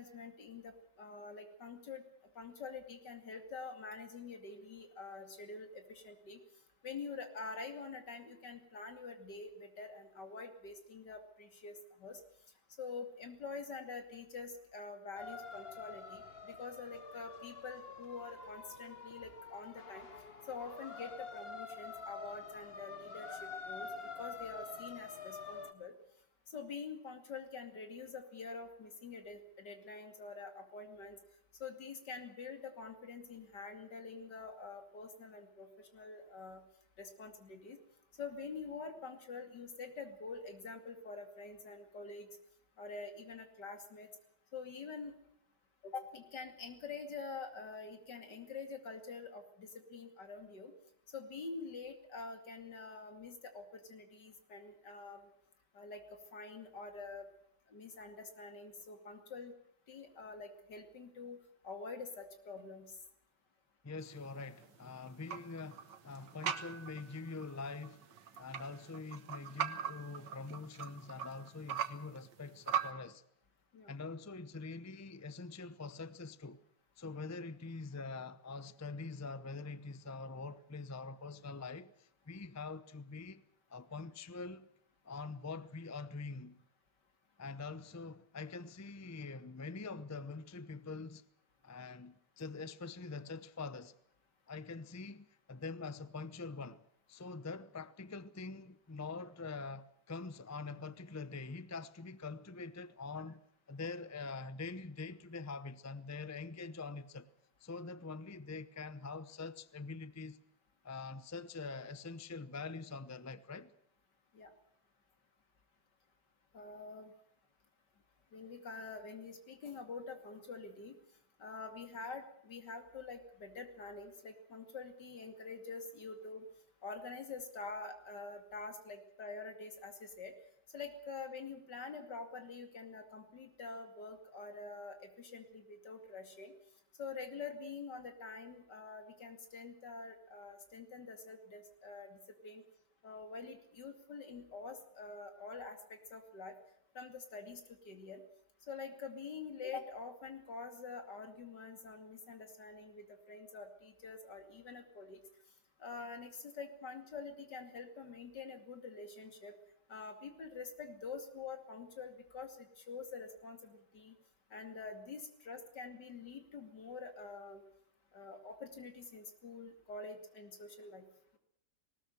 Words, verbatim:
investment in the uh, like punctual punctuality can help the managing your daily uh, schedule efficiently. When you ar- arrive on a time, you can plan your day better and avoid wasting a precious hours. So employees and uh, teachers uh, values punctuality because uh, like uh, people who are constantly like on the time so often get the promotions awards and uh, leadership roles because they are seen as responsible. So being punctual can reduce the fear of missing a de- deadlines or uh, appointments. So these can build the confidence in handling uh, uh, personal and professional uh, responsibilities. So when you are punctual, you set a goal example for a friends and colleagues or uh, even a classmates. So even it can encourage a uh, it can encourage a culture of discipline around you. So being late uh, can uh, miss the opportunities spend um, uh, like a fine or a misunderstanding. So punctuality uh, like helping to avoid such problems. Yes, you are right. Uh, being uh, uh, punctual may give you life, and also it may give you promotions, and also it give you respects for us, Yeah. and also it's really essential for success too. So whether it is uh, our studies or whether it is our workplace or our personal life, we have to be uh, punctual on what we are doing. And also I can see many of the military peoples, and ju- especially the church fathers, I can see them as a punctual one. So that practical thing not uh, comes on a particular day, it has to be cultivated on their uh, daily day-to-day habits, and they engage on itself, so that only they can have such abilities and such uh, essential values on their life, right? Yeah. Uh, when we ca- when we speaking about a punctuality, uh, we had we have to like better plannings. Like punctuality encourages you to organize a star uh, task like priorities, as you said. So like uh, when you plan it properly, you can uh, complete uh, work or uh, efficiently without rushing. So regular being on the time, uh, we can strengthen uh, strengthen the self dis- uh, discipline. Uh, while it useful in all, uh, all aspects of life, from the studies to career. So like uh, being late often cause uh, arguments and misunderstanding with the friends or teachers or even a colleagues. Uh, next is like punctuality can help to maintain a good relationship. Uh, people respect those who are punctual because it shows a responsibility, and uh, this trust can be lead to more uh, uh, opportunities in school, college, and social life.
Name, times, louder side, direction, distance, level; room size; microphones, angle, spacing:
voice 1, 0.0-2.0 2.3-6.4 6.8-12.2 12.8-20.1 20.5-23.9 24.2-25.9 26.5-31.2 31.6-36.6 37.0-37.8 38.2-42.3 42.8-44.1 44.5-45.1 45.8-50.7 51.1-55.3 55.7-57.3 57.7-59.5 59.9-61.4 61.6-63.0 73.7-73.9 114.3-114.5 116.5-117.1 118.3-121.0 121.4-126.4 126.8-130.3 130.7-136.5 137.0-142.2 142.4-142.6 143.0-146.5 146.9-148.2 148.7-155.2 155.8-159.5 159.9-164.1 164.5-167.6 168.1-171.0, left 4 dB, 80° left, 3.1 m, -46 dB
sound 1, 15.1-25.7, left 5 dB, 40° left, 1.3 m, -47 dB
voice 2, 63.8-68.1 68.4-73.2 73.9-76.6 77.0-83.4 83.7-84.7 85.0-86.6 87.4-91.2 91.6-93.9 94.5-96.8 97.1-103.4 103.7-107.3 107.6-110.4 110.8-113.7, left 4 dB, 20° left, 0.4 m, -45 dB
sound 2, 64.0-72.9, right 8 dB, 90° right, 1.9 m, -42 dB
19.5 x 19.0 x 7.8 m
omnidirectional pair, 1.8 m